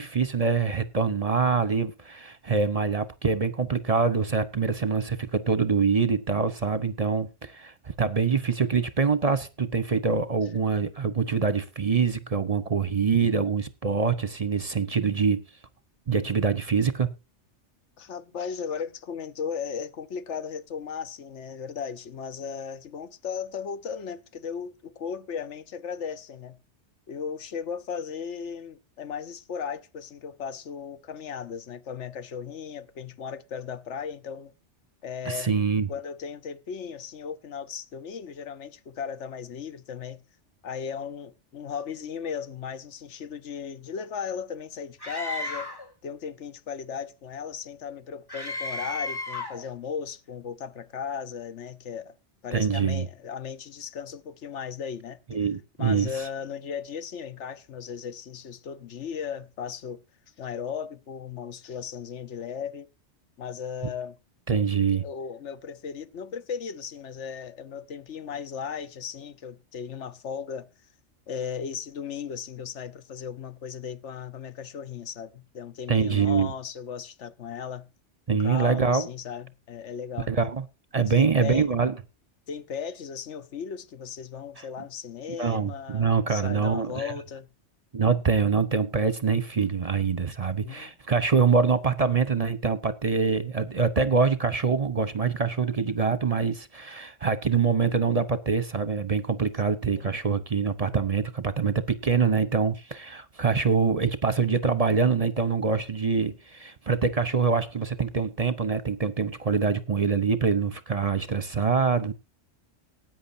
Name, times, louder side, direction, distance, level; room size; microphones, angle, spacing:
voice 1, 0.0-15.4 16.1-17.1 35.3-35.9 52.5-53.1 55.3-56.3 64.5-65.0 75.9-76.5 78.3-79.1 80.3-80.6 80.9-81.9 84.6-84.7 85.4-87.1 87.9-112.1, right 5 dB, 35° right, 0.8 m, -25 dB
voice 2, 18.0-26.6 27.1-34.5 35.0-35.6 35.9-40.2 40.6-45.7 46.0-52.1 52.4-55.2 55.8-60.0 60.4-62.9 63.4-64.2 64.9-70.7 71.3-77.9 78.3-80.3 80.9-81.7 82.5-87.5 90.5-90.9 99.9-100.1, left 7 dB, 80° left, 1.2 m, -36 dB
Screaming, 45.0-45.9 48.3-49.7, left 2 dB, 20° left, 3.2 m, -34 dB
19.0 x 9.2 x 2.6 m
omnidirectional pair, 1.2 m